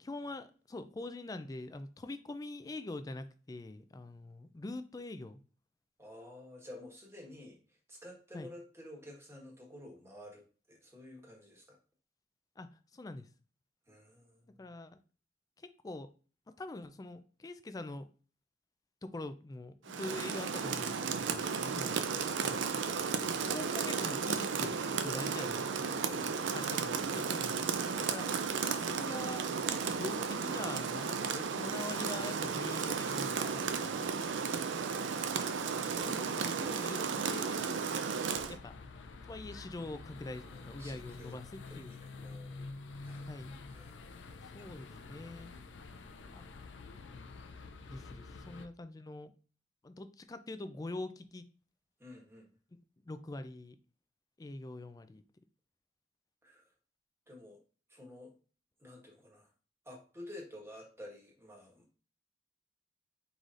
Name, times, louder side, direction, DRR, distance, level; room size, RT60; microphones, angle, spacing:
voice 1, 0.0-5.4 8.3-8.5 12.6-13.3 14.6-14.9 15.6-16.1 16.6-18.1 19.0-22.0 22.4-22.6 23.4-25.6 26.5-27.7 28.1-28.3 28.7-29.4 29.8-34.0 35.8-37.6 38.5-38.7 39.3-42.0 43.3-43.6 44.5-45.5 46.2-46.4 47.9-49.3 49.8-51.4 53.1-53.8 54.4-55.2, left 2 dB, 20° left, 11 dB, 0.3 m, -44 dB
voice 2, 6.0-7.6 7.9-10.4 10.7-11.8 13.9-14.6 22.4-22.8 25.3-25.5 26.0-26.5 40.4-41.3 41.7-44.0 52.0-52.5 56.4-56.6 57.3-57.6 57.9-58.3 58.8-59.5 59.8-61.9, left 1 dB, 15° right, 0 dB, 1.2 m, -51 dB
Rain, 19.9-38.6, right 5 dB, 80° right, 0.5 m, -34 dB
sound 1, 38.3-48.7, left 3 dB, 80° left, 0.5 m, -48 dB
4.7 x 4.0 x 2.5 m, 0.38 s
head